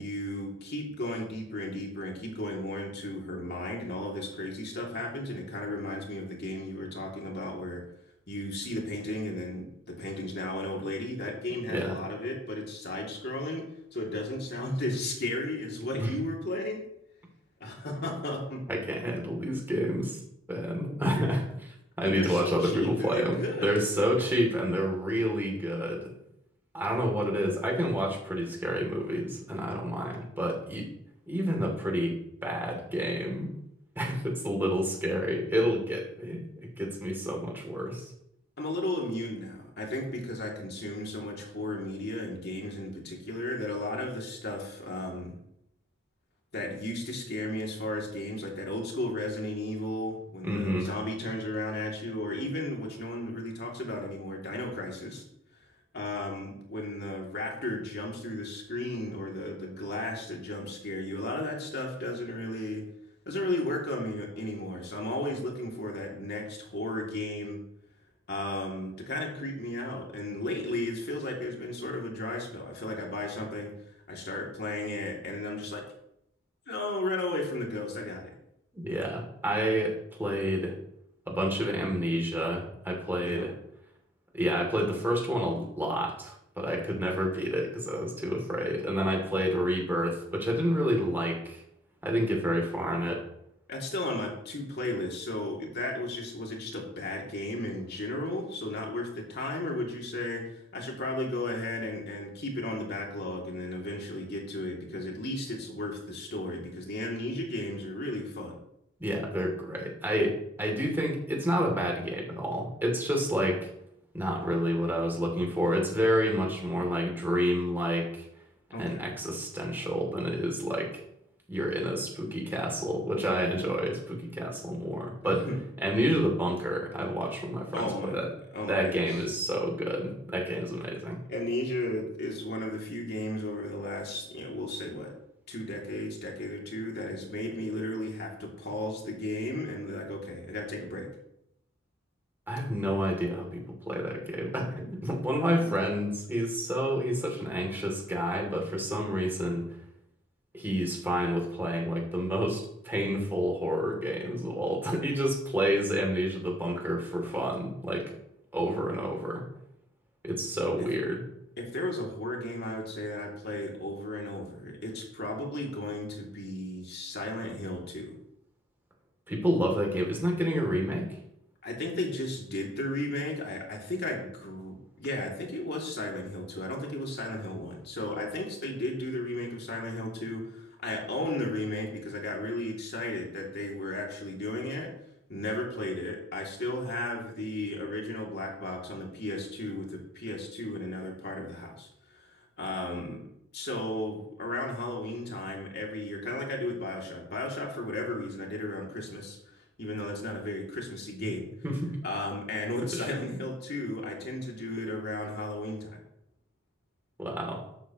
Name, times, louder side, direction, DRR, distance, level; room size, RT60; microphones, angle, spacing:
voice 1, 0.0-7.8 8.3-16.8 17.6-18.7 22.0-23.8 38.6-45.4 46.5-55.2 55.9-62.8 63.3-67.6 68.3-73.7 74.1-75.9 76.7-78.3 83.2-83.5 93.7-108.6 118.7-119.0 125.4-125.6 127.7-128.2 128.5-129.0 131.3-135.1 135.5-141.1 145.6-145.7 160.8-160.9 161.6-168.1 171.6-184.9 185.3-193.2 193.5-199.4 199.8-201.5 202.0-206.0, left 1 dB, 55° left, 0 dB, 2.9 m, -34 dB
voice 2, 18.7-20.2 20.5-26.1 26.7-30.9 31.3-32.1 32.4-33.5 33.9-36.4 36.8-38.1 50.4-50.9 78.7-80.7 81.3-83.5 84.3-91.6 92.0-93.2 109.0-113.7 114.1-118.2 118.8-120.9 121.5-125.5 125.8-128.3 128.7-131.2 142.5-149.6 150.5-158.0 158.5-159.4 160.2-161.2 169.3-171.1 201.6-202.0 202.9-203.1 207.2-207.6, equal, 10° right, -1 dB, 3.0 m, -29 dB
13.0 x 11.5 x 3.1 m, 0.76 s
head